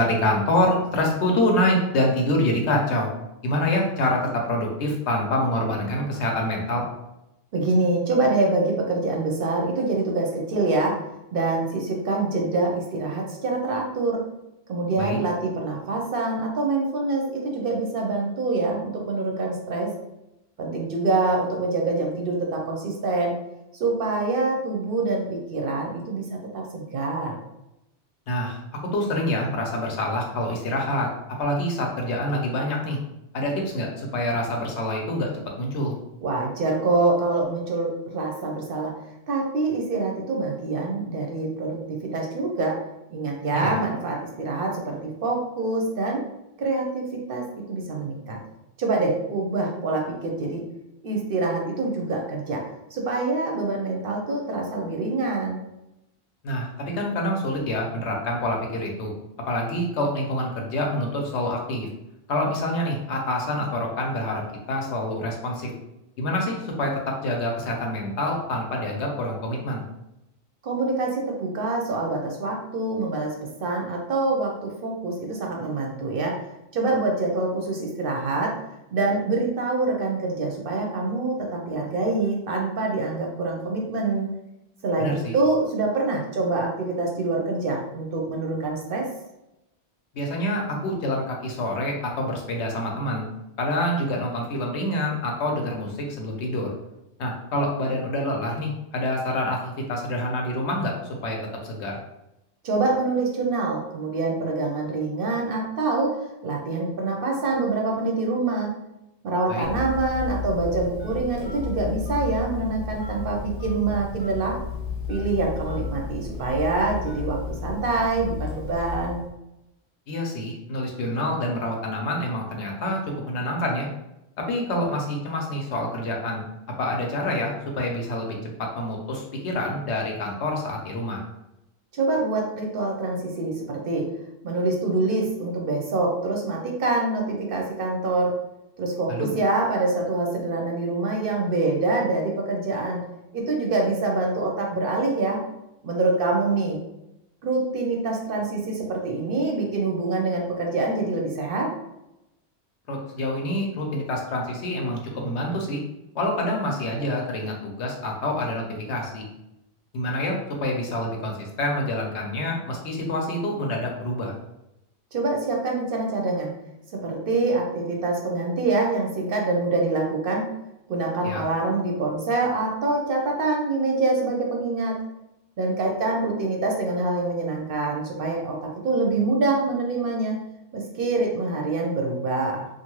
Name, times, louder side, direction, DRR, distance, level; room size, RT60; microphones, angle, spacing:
voice 1, 0.0-3.1 3.4-6.8 14.9-15.2 28.3-28.6 28.9-31.1 31.4-33.0 33.3-35.3 35.6-36.0 43.5-43.7 56.4-59.1 59.5-61.9 62.3-64.4 64.7-65.7 66.2-69.8 85.0-85.3 90.1-93.3 93.6-96.7 97.2-100.9 101.2-102.0 109.5-109.7 120.1-123.0 123.3-123.9 124.4-126.4 126.8-131.2 139.1-139.3 152.9-155.8 156.1-159.2 159.9-164.3 171.2-171.4, left 1 dB, 80° left, 1 dB, 1.0 m, -26 dB
voice 2, 7.5-11.0 11.3-14.2 14.7-19.9 20.6-23.3 23.8-27.4 36.2-38.9 39.3-42.8 43.1-46.2 46.6-48.4 48.8-50.7 51.0-52.6 52.9-55.6 70.6-73.4 73.6-76.4 76.7-78.5 78.9-84.3 84.8-89.1 102.6-108.7 109.2-114.6 115.1-119.2 131.9-134.1 134.4-138.3 138.8-143.0 143.3-145.4 145.8-146.8 147.4-151.7 165.1-166.5 166.9-170.5 170.9-175.0 175.6-180.4 180.7-182.7, right 3 dB, 60° right, 0 dB, 0.7 m, -25 dB
Telephone, 109.6-119.3, left 5 dB, 55° left, 0.7 m, -33 dB
2.6 x 2.3 x 3.0 m, 0.89 s
omnidirectional pair, 1.2 m